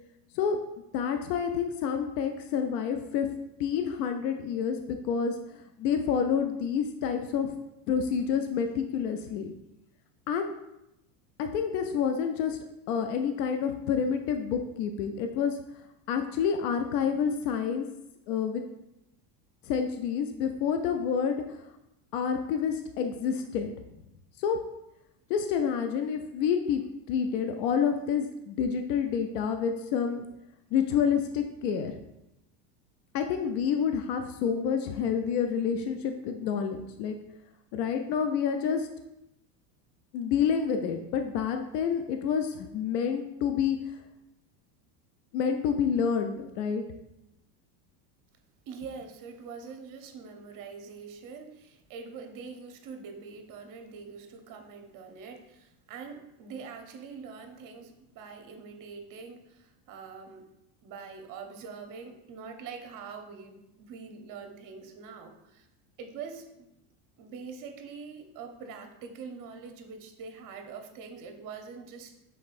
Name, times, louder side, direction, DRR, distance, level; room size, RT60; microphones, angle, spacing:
voice 1, 0.9-3.3 3.6-5.3 5.8-7.5 7.9-9.5 10.3-10.5 11.4-12.6 12.9-15.6 16.1-17.9 18.3-18.6 19.7-21.6 22.1-23.7 24.4-24.6 25.3-26.8 27.1-30.2 30.7-31.9 33.1-37.2 37.7-38.9 40.1-43.8 45.3-46.8, left 7 dB, 75° left, 6 dB, 0.6 m, -28 dB
voice 2, 48.7-60.5 60.8-65.7 66.0-66.7 67.2-72.2, right 5 dB, 40° right, 5 dB, 0.8 m, -44 dB
5.4 x 3.8 x 2.5 m, 0.88 s
supercardioid pair, 110°, 50 cm